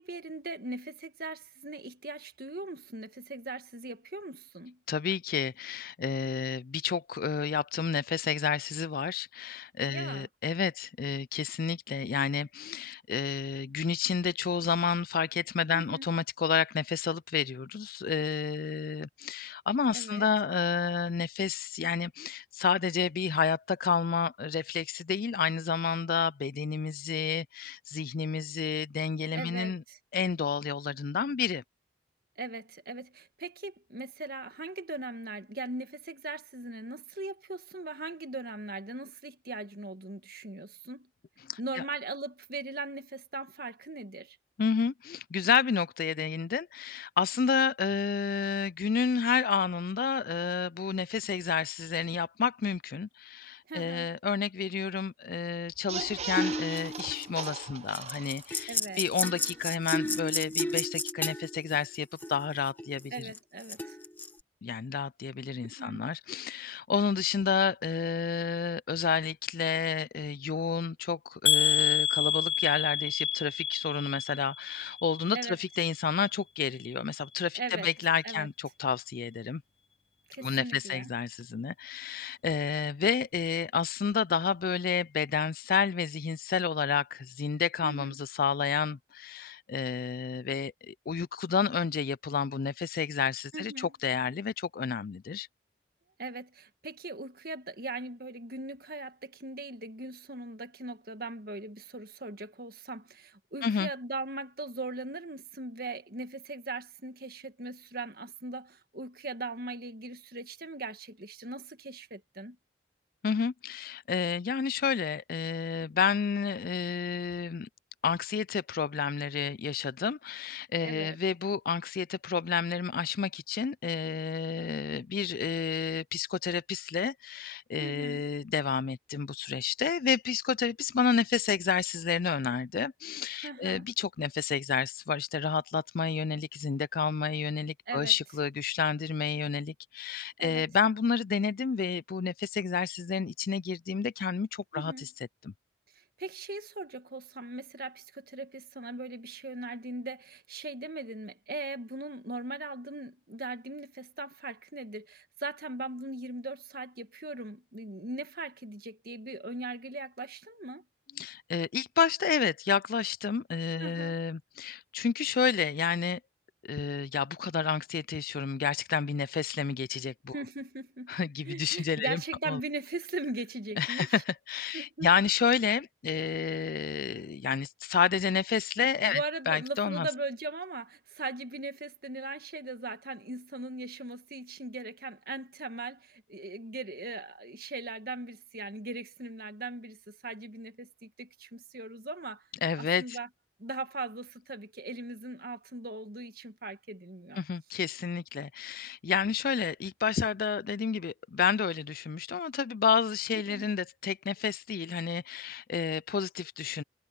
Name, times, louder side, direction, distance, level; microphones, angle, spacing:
voice 1, 0.0-4.8 9.9-10.3 15.7-16.1 19.9-20.3 29.3-30.0 32.4-41.1 41.6-44.4 53.7-54.1 58.7-59.0 63.1-64.0 65.8-66.0 75.3-75.6 77.6-77.9 78.2-78.5 80.3-81.1 87.8-88.2 93.5-93.9 96.2-112.6 120.8-121.2 127.8-128.2 133.4-133.8 137.9-138.1 140.4-140.7 144.7-145.1 146.0-160.8 163.8-164.2 170.3-171.2 171.5-174.2 174.7-175.1 179.0-192.4 192.8-193.3 193.6-197.4 203.5-203.7, right 2 dB, 55° right, 1.8 m, -39 dB
voice 2, 4.9-29.8 30.1-31.6 41.5-41.8 44.6-63.3 64.6-79.6 80.4-95.5 103.6-103.9 113.2-117.7 118.0-145.1 145.4-145.5 161.2-166.2 166.7-170.3 171.1-172.2 172.5-172.6 173.8-179.2 179.5-180.1 192.6-193.2 197.4-206.8, left 6 dB, 55° left, 0.3 m, -30 dB
sound 1, 55.8-58.7 59.1-59.2 59.4-59.6, right 6 dB, 35° right, 0.7 m, -38 dB
sound 2, 56.4-57.6 57.9-62.5 62.8-64.3, left 2 dB, 10° left, 1.3 m, -32 dB
sound 3, 71.5-75.4 75.7-76.3 76.8-76.9 77.3-77.4, left 10 dB, 35° left, 0.7 m, -28 dB
head